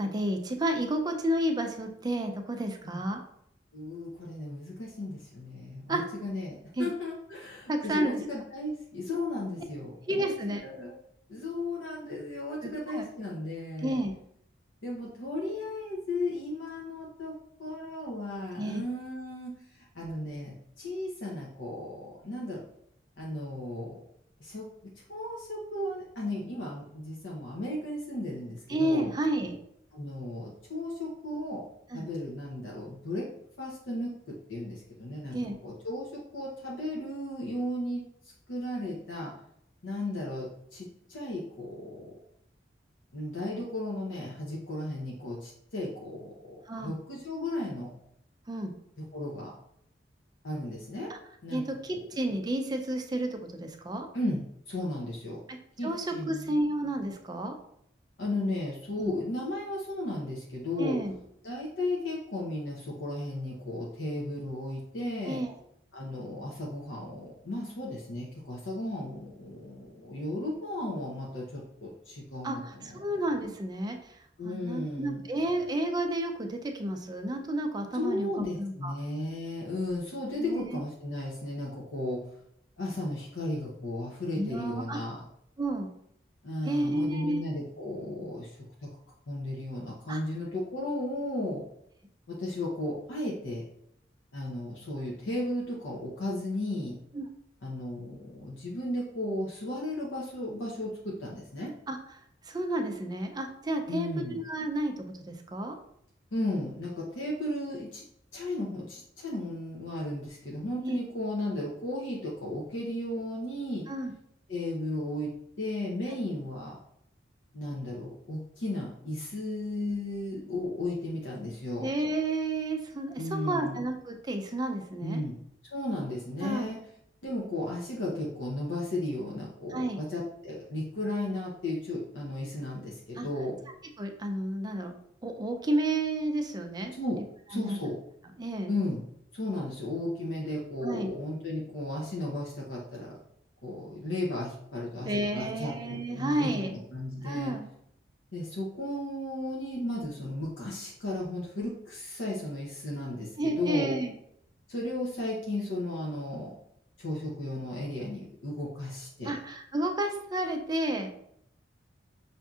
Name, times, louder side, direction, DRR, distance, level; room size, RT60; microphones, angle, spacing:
voice 1, 0.0-3.2 5.9-6.0 6.8-6.9 7.7-8.2 10.1-10.6 12.6-13.1 13.8-14.1 18.6-18.8 28.7-29.6 31.9-32.0 35.3-35.6 46.7-46.9 48.5-48.7 51.1-51.2 51.5-54.1 55.5-55.6 55.8-57.6 59.0-59.1 60.8-61.1 65.3-65.5 72.4-74.2 74.4-78.9 80.4-80.7 84.4-85.0 85.6-85.9 86.7-87.4 90.1-90.2 97.1-97.2 101.9-102.0 102.5-104.9 105.3-105.8 110.8-111.0 113.9-114.1 121.8-125.2 126.4-126.7 129.7-130.0 133.2-133.3 134.0-135.0 135.2-136.9 137.5-137.8 138.4-138.7 140.8-141.1 145.0-146.7 147.2-147.7 153.4-154.1 159.2-161.1, right 1 dB, 20° right, 4 dB, 0.4 m, -31 dB
voice 2, 3.7-10.3 10.6-11.0 11.3-14.0 14.8-22.6 23.2-24.0 24.4-24.7 25.1-29.1 29.9-31.6 31.9-33.3 33.6-38.0 38.5-39.3 39.8-42.2 43.1-47.9 49.1-49.5 50.4-51.1 51.4-51.6 51.9-52.0 54.1-55.4 55.8-56.6 58.2-61.0 61.4-65.4 65.9-72.6 74.4-75.2 77.9-82.2 82.8-85.2 86.4-88.5 88.8-88.9 89.3-91.7 92.3-93.6 94.3-97.0 97.6-101.7 103.9-104.4 106.3-108.0 108.3-113.9 114.5-115.3 115.6-116.8 117.5-121.9 123.2-123.8 125.0-125.3 125.7-126.8 127.2-133.6 136.9-137.2 137.5-138.0 138.7-139.0 139.3-143.2 143.6-147.6 148.3-153.9 154.7-156.6 157.0-159.4, left 1 dB, 80° left, -3 dB, 0.7 m, -35 dB
5.8 x 2.6 x 2.4 m, 0.73 s
head